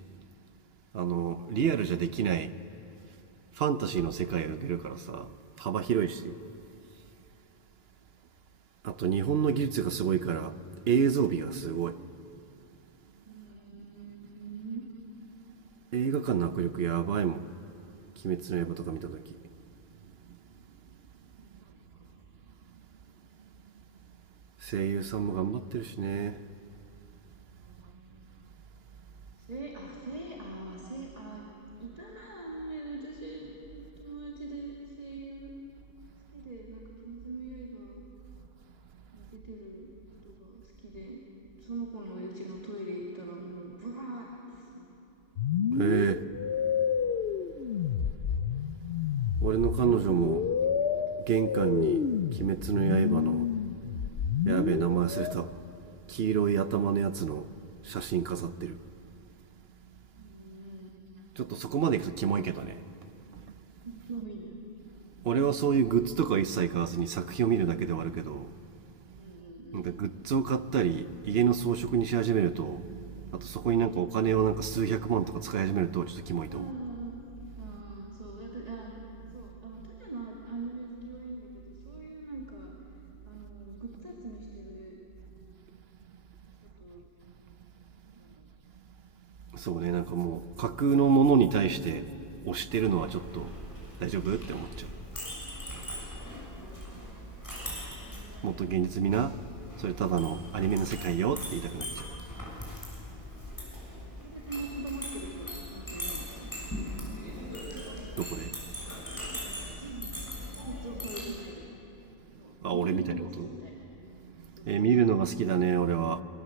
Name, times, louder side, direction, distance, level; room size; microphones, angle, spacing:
voice 1, 0.9-2.5 3.6-5.3 5.6-6.3 8.8-10.5 10.9-12.0 15.9-17.5 18.2-19.2 24.6-26.4 45.7-46.2 49.4-50.5 51.3-52.1 52.3-53.5 54.5-55.5 56.1-57.5 57.8-58.8 61.4-62.8 63.3-63.4 65.2-68.5 69.7-76.6 89.5-92.1 92.4-93.5 94.0-94.9 98.4-99.4 99.8-102.1 107.7-108.9 110.6-110.7 112.6-113.0 113.4-113.5 114.6-116.2, right 7 dB, 70° right, 1.0 m, -28 dB
voice 2, 13.2-14.8 21.4-22.3 24.9-25.4 27.6-28.3 29.4-31.4 31.8-35.5 36.3-38.0 39.1-39.9 40.2-41.2 41.6-44.9 48.0-48.1 50.3-50.7 60.2-60.9 63.8-64.6 69.1-69.9 73.6-74.0 76.5-77.2 77.6-78.9 79.3-82.7 83.3-85.0 86.8-87.0 88.1-88.5 97.6-98.3 103.8-103.9 104.2-106.5 109.7-110.2 110.6-111.6 112.4-113.7 114.5-115.0, right 2 dB, 40° right, 2.5 m, -42 dB
sound 1, 45.4-55.3, left 8 dB, 75° left, 1.0 m, -29 dB
Chink clink, 92.7-111.3, left 1 dB, 20° left, 6.8 m, -41 dB
25.0 x 23.5 x 7.8 m
omnidirectional pair, 1.1 m